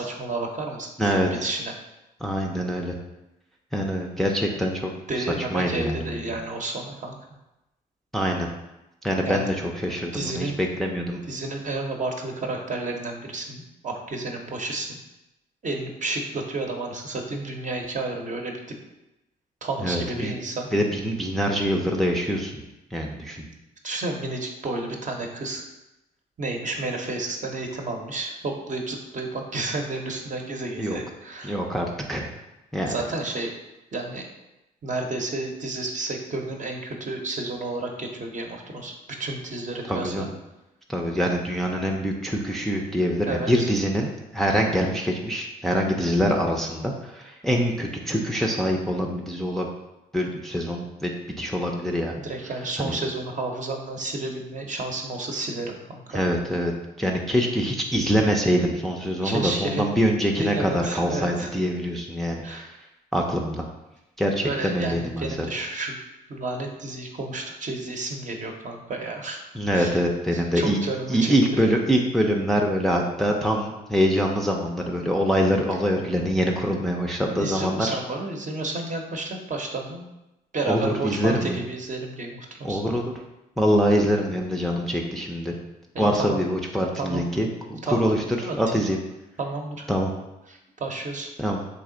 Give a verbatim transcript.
Saçmalığa bakar mısın? Evet. Gidişine. Aynen öyle. Yani gerçekten çok saçmaydı Delirmemek elde yani. değil yani o sonu kanka. Aynen. Yani ben de Yani çok şaşırdım buna. Hiç dizinin beklemiyordum. dizinin en abartılı karakterlerinden birisin. Akgeze'nin başısın. Elini pışıklatıyor adam anasını satayım. Dünya ikiye ayrılıyor. Öyle bir tip. Thanos Evet. gibi bir Bir, insan. bir de bin, binlerce yıldır da yaşıyorsun. Yani düşün. Düşünsene minicik boylu bir tane kız. Neymiş? Manifest'ten eğitim almış. Hoplayıp zıplayıp Akgezenlerin üstünden geze geze. Yok. Yok artık. Yani. Zaten şey yani neredeyse dizi sektörünün en kötü sezonu olarak geçiyor Game of Thrones. Bütün dizilere Tabii kıyasla. canım. Tabii yani dünyanın en büyük çöküşü diyebilirim. Yani bir Evet. dizinin herhangi gelmiş geçmiş herhangi diziler arasında en kötü çöküşe sahip olan bir dizi olabilir. Bölüm, sezon ve bitiş olabilir yani. Direkt yani son Hani sezonu hafızamdan silebilme şansım olsa silerim kanka. evet evet. Yani keşke hiç izlemeseydim son sezonu da Keşke ondan bir öncekine kadar evet kalsaydı evet. diyebiliyorsun yani aklımda. Gerçekten Böyle öyleydi yani benim de maalesef. şu, şu lanet diziyi konuştukça izleyesim geliyor kanka ya. Evet evet benim de Çok ilk canımı ilk, ilk çekti. bölüm ilk bölümler böyle hatta tam heyecanlı zamanlar böyle olaylar olay örgülerinin yeni kurulmaya başladığı İzliyor musun sen zamanlar bana? İzlemiyorsan gel başlat baştan. Beraber olur Watch Party izlerim. gibi izleyelim Game of Thrones. Olur olur. Vallahi izlerim benim de canım çekti şimdi. İyi Varsa bir tamam. Watch Party Tamam. linki kur Tamam. oluştur at Atayım. izleyeyim. Tamamdır. Tamam. Başlıyoruz. Tamam.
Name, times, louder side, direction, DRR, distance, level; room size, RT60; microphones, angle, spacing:
voice 1, 0.0-1.7 5.1-7.2 9.2-9.5 10.1-10.6 11.3-15.0 15.6-18.8 19.6-20.7 23.8-25.6 26.4-31.6 32.9-33.5 33.9-34.3 34.8-40.2 43.2-43.7 52.2-56.2 59.2-59.8 60.4-61.5 62.4-62.7 64.4-66.0 66.3-69.4 69.7-70.0 70.3-71.7 77.3-80.1 80.5-82.8 85.9-86.4 87.0-87.2 87.8-88.8 89.4-89.9 90.5-91.3, right 2 dB, 45° right, 2 dB, 0.8 m, -31 dB
voice 2, 1.0-1.5 2.2-3.0 3.7-4.9 5.5-6.4 8.1-8.5 9.0-11.2 19.8-20.3 20.7-22.5 22.9-23.5 30.8-31.0 31.4-32.3 32.7-32.9 39.8-40.3 40.9-49.7 50.1-52.2 52.8-53.0 56.1-56.7 57.0-62.7 63.1-63.6 64.2-65.5 69.5-70.8 71.1-78.0 80.7-81.6 82.6-83.1 83.6-85.6 86.0-88.2 88.6-89.0 89.9-90.1 91.4-91.6, equal, ahead, 0 dB, 0.5 m, -24 dB
3.2 x 2.8 x 3.8 m, 0.95 s
supercardioid pair, 60°, 18 cm